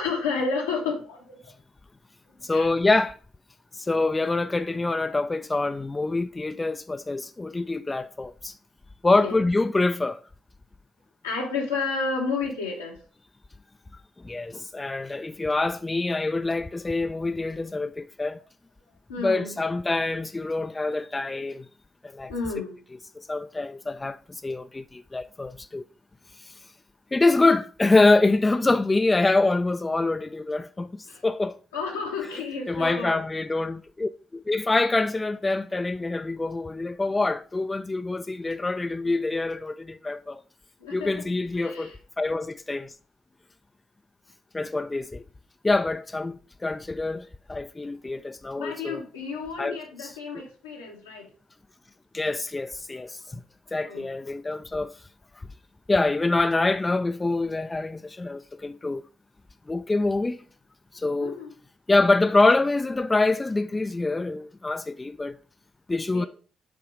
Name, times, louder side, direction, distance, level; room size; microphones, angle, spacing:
voice 1, 0.0-1.5 2.5-2.7 9.1-9.4 11.2-13.0 19.1-19.6 22.3-22.8 31.1-31.2 31.7-33.2 40.8-41.1 41.5-41.9 48.6-51.3 53.8-54.1 61.2-61.5 66.1-66.3, left 4 dB, 90° left, 1.4 m, -31 dB
voice 2, 2.4-3.1 3.8-8.5 9.0-10.2 14.2-18.4 19.2-21.7 22.0-22.3 23.2-25.8 27.1-31.5 32.7-40.4 40.9-41.9 42.2-42.9 44.5-45.2 45.6-49.0 49.6-49.8 50.0-50.1 52.1-53.4 53.7-54.9 55.9-59.0 59.7-60.4 60.9-61.4 61.9-65.3 65.9-66.3, left 2 dB, 25° left, 0.4 m, -25 dB
7.0 x 3.8 x 4.9 m
hypercardioid pair, 45°, 0 cm